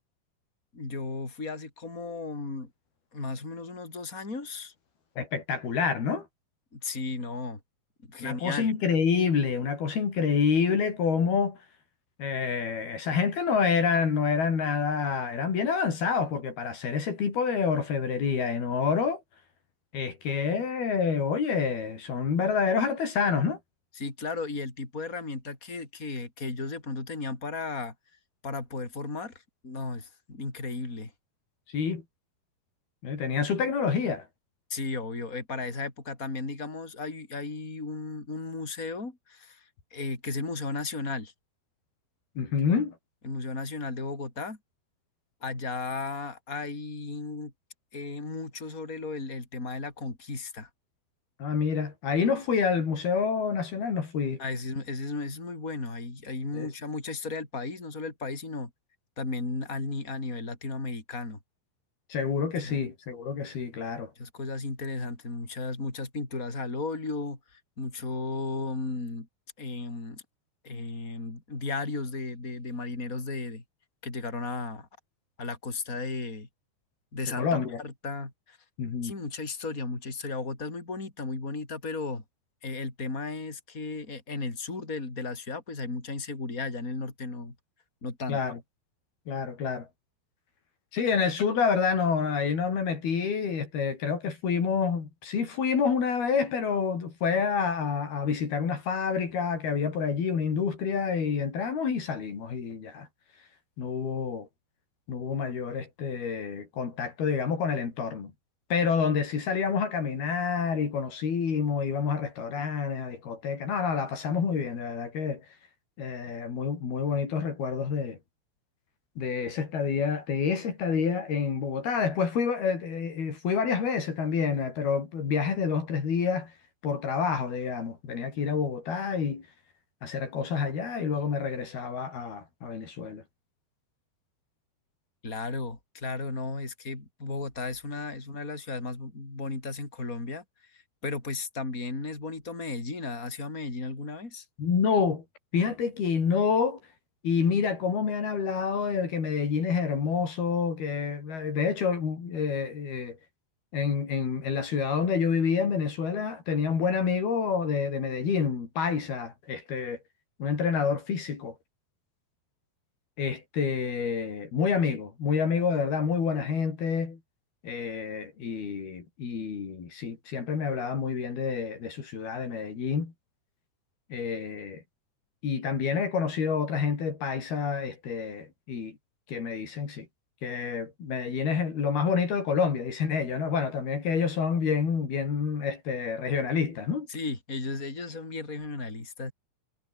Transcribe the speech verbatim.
Yo fui hace como mm, más o menos unos dos años. Espectacular, ¿no? Sí, no, Una cosa genial. increíble, una cosa increíble como eh, esa gente no eran, no eran nada, eran bien avanzados, porque para hacer ese tipo de orfebrería en oro, es que, oye, son verdaderos artesanos, ¿no? Sí, claro, y el tipo de herramienta que, que, que ellos de pronto tenían para, para poder formar, no, es increíble. Sí, eh, tenían su tecnología. Sí, obvio. Eh, para esa época también, digamos, hay, hay un, un museo eh, que es el Museo Nacional, Ujú. el Museo Nacional de Bogotá. Allá hay eh, mucho sobre lo, el, el tema de la conquista. Ah, mira, ahí no fui al Museo Nacional, no fui. Ah, ese es, ese es- ese es muy bueno. Hay, hay Es- mucha, mucha historia del país, no solo el país, sino también al ni- a nivel latinoamericano. Seguro que Mucha- sí, seguro que sí, claro. Muchas cosas interesantes, muchas, muchas pinturas al óleo, mucho mm, em, em, diarios de, de- de marineros de, de- que llegaron a, a la costa de, de De Santa Colombia. Marta. Sí, Ujú. mucha historia, mucha historia. Bogotá es muy bonita, muy bonita, pero eh, el tema es que eh, en el sur del- de, la ciudad pues hay mucha inseguridad, ya en el norte no, no tanto. Claro, claro, claro. Sí, en el sur la verdad no, ahí no me metí, este, creo que fuimos, sí fuimos una vez, pero fue a, a- a visitar una fábrica que había por allí, una industria, y entramos y salimos y ya, no hubo, no hubo mayor este, contacto, digamos, con el entorno. Pero donde sí salíamos a caminar y conocimos, íbamos a restaurantes, a discotecas, no, no, la pasamos muy bien, de verdad que eh, muy, muy bonitos recuerdos de esa estadía, de esa estadía en Bogotá. Después fui, eh, eh, eh, fui varias veces también, eh, pero viajes de dos, tres días por trabajo, digamos. Tenía que ir a Bogotá y hacer cosas allá y luego me regresaba a, a Venezuela. Claro, claro, no, es que Bogotá es una, es una de las ciudades más bo- bonitas en Colombia, pero pues también es bonito Medellín. ¿Has ido a Medellín alguna vez? No, fíjate que no. Y mira cómo me han hablado de que Medellín es hermoso, que eh, de hecho eh, eh, en, en- en la ciudad donde yo vivía en Venezuela tenía un buen amigo de, de Medellín, un paisa, este, un entrenador físico, este, muy amigo, muy amigo de verdad, muy buena gente. eh, y, y sí, siempre me hablaba muy bien de, de su ciudad, de Medellín. Eh, y también he conocido otra gente de paisa, este, y que me dicen, sí, que Medellín es lo más bonito de Colombia, dicen ellos, ¿no? Bueno, también que ellos son bien, bien, este, regionalistas, ¿no? Sí, ellos, ellos son bien regionalistas.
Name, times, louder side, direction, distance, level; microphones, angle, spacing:
voice 1, 0.7-2.7 3.1-4.7 6.7-7.6 8.0-8.7 24.0-27.9 28.4-29.3 29.6-31.1 34.7-41.3 43.2-44.6 45.4-47.5 47.9-50.7 54.4-58.7 59.2-61.4 62.3-62.8 64.2-69.3 69.6-70.2 70.6-73.6 74.0-74.9 75.4-76.5 77.1-78.6 79.0-82.2 82.6-87.6 88.0-88.4 135.2-144.5 187.1-189.3, left 3 dB, 20° left, 5.2 m, -35 dB
voice 2, 5.2-6.3 8.2-11.6 12.2-19.2 19.9-23.6 31.7-32.0 33.0-34.3 42.4-43.0 51.4-54.4 56.5-56.7 62.1-64.1 77.4-77.8 78.8-79.1 88.3-88.6 89.3-89.9 90.9-103.1 103.8-104.5 105.1-108.3 108.7-115.4 116.0-118.2 119.2-126.5 126.8-129.5 130.0-133.2 144.6-145.2 145.5-146.8 147.2-153.2 153.7-160.0 160.4-161.5 163.2-167.2 167.6-173.1 174.1-174.8 175.4-179.0 179.3-180.1 180.4-187.1, left 6 dB, 70° left, 6.1 m, -28 dB
omnidirectional pair, 4.7 m